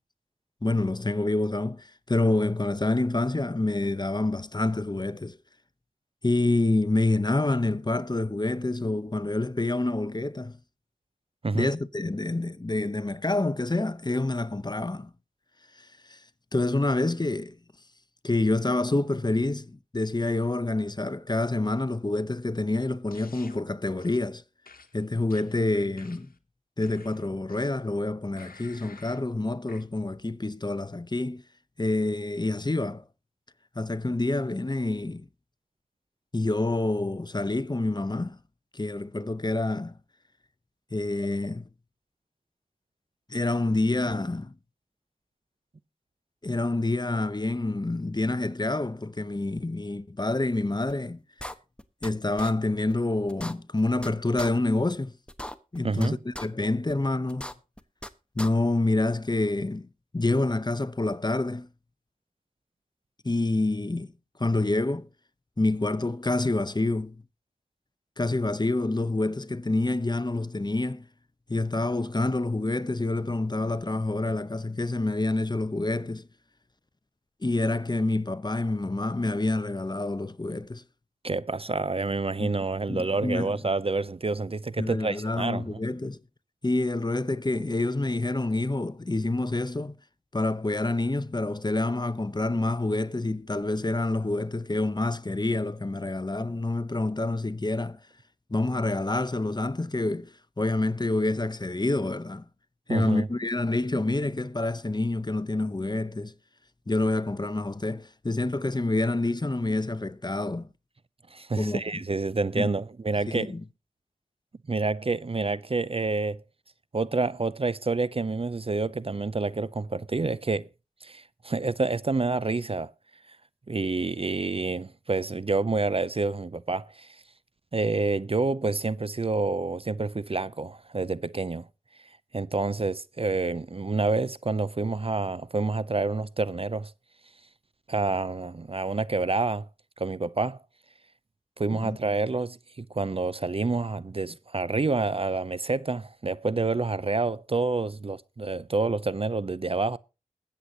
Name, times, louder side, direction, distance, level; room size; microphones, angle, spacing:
voice 1, 0.6-5.4 6.2-10.6 11.5-15.1 15.8-16.2 16.5-17.6 18.2-24.4 24.9-26.3 26.8-31.4 31.8-33.0 33.8-35.3 36.3-38.4 38.7-40.0 40.9-41.7 43.3-44.5 46.4-51.2 52.0-55.1 55.7-57.5 58.4-59.9 60.1-61.7 63.2-64.1 64.4-65.1 65.6-67.2 68.2-71.1 71.5-76.2 77.4-80.8 82.4-82.5 82.9-83.6 84.8-86.2 86.6-90.0 90.3-98.0 98.5-102.4 102.9-106.3 106.9-110.7 111.6-111.8 112.6-112.7 113.3-113.6 141.7-142.0, left 2 dB, 30° left, 0.8 m, -27 dB
sound 1, 23.1-23.6 24.0-24.3 24.7-26.4 26.8-27.9 28.4-29.2 29.7-29.8, left 4 dB, 90° left, 1.1 m, -51 dB
sound 2, 50.9-51.0 51.4-52.1 52.4-52.5 52.9-53.0 53.3-54.1 54.4-54.5 54.9-55.0 55.3-56.1 56.4-56.5 56.9-57.0 57.3-58.1 58.4-58.5, left 1 dB, 5° left, 1.1 m, -37 dB
voice 2, 55.8-56.2 81.2-85.8 102.9-103.3 111.3-113.5 114.7-116.4 116.9-120.7 121.0-122.9 123.3-123.4 123.7-127.2 127.7-131.6 132.3-136.9 137.9-139.7 140.0-140.6 141.6-150.0, right 3 dB, 40° right, 0.5 m, -28 dB
21.0 x 8.0 x 2.8 m
wide cardioid pair, 40°, 15 cm